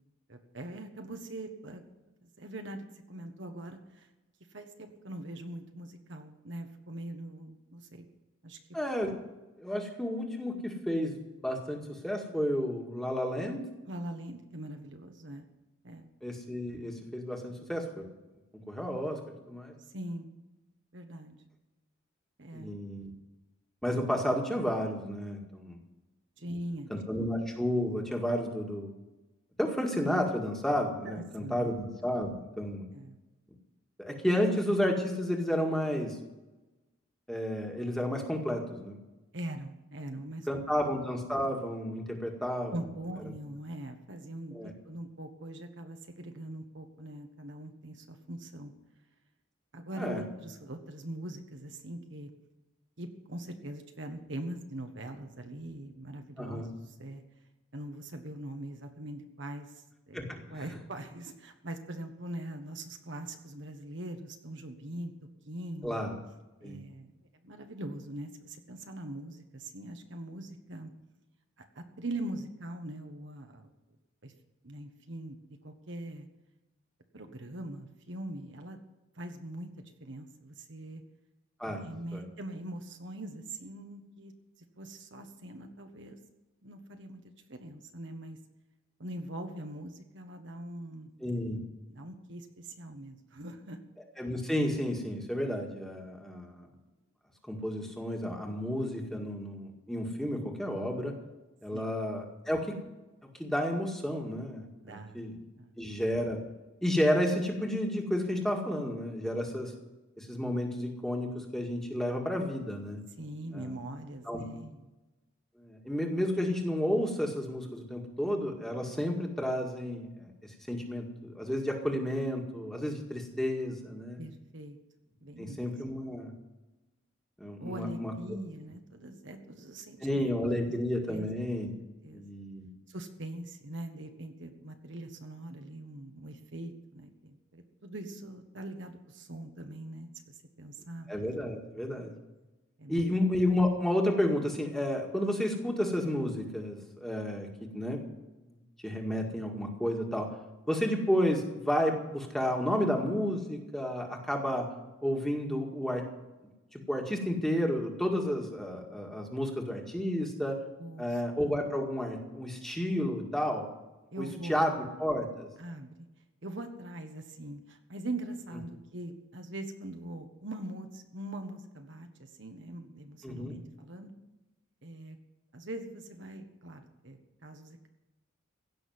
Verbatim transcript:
É, você é verdade o que você comentou agora, que faz tempo que eu não vejo muito musical, né, ficou meio no não sei, acho que É, eu acho que o último que fez bastante sucesso foi o La La Land. La La Land, que é maravilhoso, é, é. Esse esse fez bastante sucesso, foi concorreu ao Oscar e tudo mais. Sim, verdade. É. E mas no passado tinha vários, né, então, Tinha, Cantando tinha. na Chuva, tinha vários do do até o Frank Sinatra dançava, né, cantava e Sim. dançava, então É. é que antes os artistas eles eram mais, eh, eles eram mais completos, né. Eram, eram, mas Cantavam, dançavam, interpretavam, era Compunham, é, faziam de É. tudo um pouco, hoje acaba segregando um pouco, né, cada um tem sua função. Agora É. outros outras músicas, assim, que que com certeza tiveram temas de novelas ali Aham. maravilhosos, eh, eu não vou saber o nome exatamente de quais, eh, quais quais, mas por exemplo, né, nossos clássicos brasileiros, Tom Jobim, Toquinho, Claro, sim. eh, é maravilhoso, né, se você pensar na música, assim, acho que a música, a a trilha musical, né, ou a ef né, enfim, de qualquer programa, filme, ela faz muita diferença, você Faz, remete a é. emoções, assim, que se fosse só a cena talvez não faria muita diferença, né, mas quando envolve a música ela dá um Sim. dá um quê especial mesmo. É é sim, sim, sim, isso é verdade, a a as composições, a a música no no em um filme ou qualquer obra, Sim. ela é o que é o que dá emoção, né, é o Dá, que dá. gera e gera esse tipo de de coisa que a gente estava falando, né, gera essas esses momentos icônicos que a gente leva para vida, né. Sim, É, memórias, então né. É, e me mesmo que a gente não ouça essas músicas o tempo todo, elas sempre trazem, eh, esse sentimento, às vezes de acolhimento, às vezes de tristeza, né. Perfeito, Tem bem sempre isso. uma é Ou uma uma co alegria, né, todas é, todos os Sim, ou sentimentos, com alegria certeza, também, com certeza. e Suspense, né, de repente uma trilha sonora ali, um um efeito, né, que é tudo isso está ligado com o som também, né, se você pensar. É verdade, é verdade. É E muito um e uma uma outra pergunta, assim, eh, quando você escuta essas músicas, eh, que, né, te remetem a alguma coisa, tal, você depois vai buscar o nome da música, acaba ouvindo o ar tipo, o artista inteiro, todas as a a as músicas do artista, Ouço. eh, ou vai para algum ar um estilo e tal? Ou Eu isso te vou abre portas? abre. Eu vou atrás, assim, mas é engraçado Uhum. que às vezes quando uma mús uma música bate, assim, né, emocionalmente Uhum. falando, eh, às vezes você vai claro, eh, casos e ca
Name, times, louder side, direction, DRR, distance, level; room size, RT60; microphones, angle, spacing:
voice 1, 0.3-1.8 2.2-4.1 4.5-8.1 8.4-8.6 13.8-15.4 15.8-16.1 19.9-20.3 20.9-21.4 22.4-22.7 26.4-26.9 27.1-27.3 31.0-31.7 32.9-33.2 39.3-40.6 42.7-48.7 49.7-52.3 53.0-57.2 57.7-59.7 60.1-60.2 60.5-65.1 65.4-66.0 66.6-70.9 71.7-73.7 74.2-74.3 74.6-75.4 75.6-76.3 77.1-78.8 79.1-81.0 81.6-84.3 84.8-86.2 86.6-87.2 87.5-88.4 89.0-91.1 91.9-93.8 101.7-101.9 104.8-105.2 105.6-105.7 113.2-114.9 124.2-124.8 125.2-125.6 127.6-130.3 131.1-131.3 132.0-132.2 132.9-141.1 142.8-143.1 160.8-161.0 164.1-164.7 165.6-165.9 166.4-174.1 174.8-175.2 175.5-177.9, right 1 dB, 60° right, 5 dB, 1.4 m, -42 dB
voice 2, 8.7-9.1 9.6-13.7 16.2-18.0 18.5-19.7 22.5-23.1 23.8-25.8 26.9-28.9 29.6-32.8 34.0-36.2 37.3-39.0 40.5-42.7 44.5-44.7 50.0-50.2 56.4-56.7 60.1-60.4 65.8-66.2 66.6-66.8 81.6-82.3 91.2-91.6 94.2-96.7 97.5-101.1 101.6-102.8 103.4-105.4 105.8-106.4 106.8-109.7 110.2-113.0 113.5-113.7 114.3-114.4 115.6-124.2 125.4-126.3 127.4-128.1 130.0-131.7 132.1-132.7 141.1-142.1 142.9-148.0 148.8-150.3 150.7-154.7 155.0-156.1 156.7-160.6 161.0-163.7 164.2-165.5 173.2-173.6, equal, ahead, 1 dB, 1.9 m, -31 dB
16.5 x 6.4 x 9.5 m, 1.0 s
head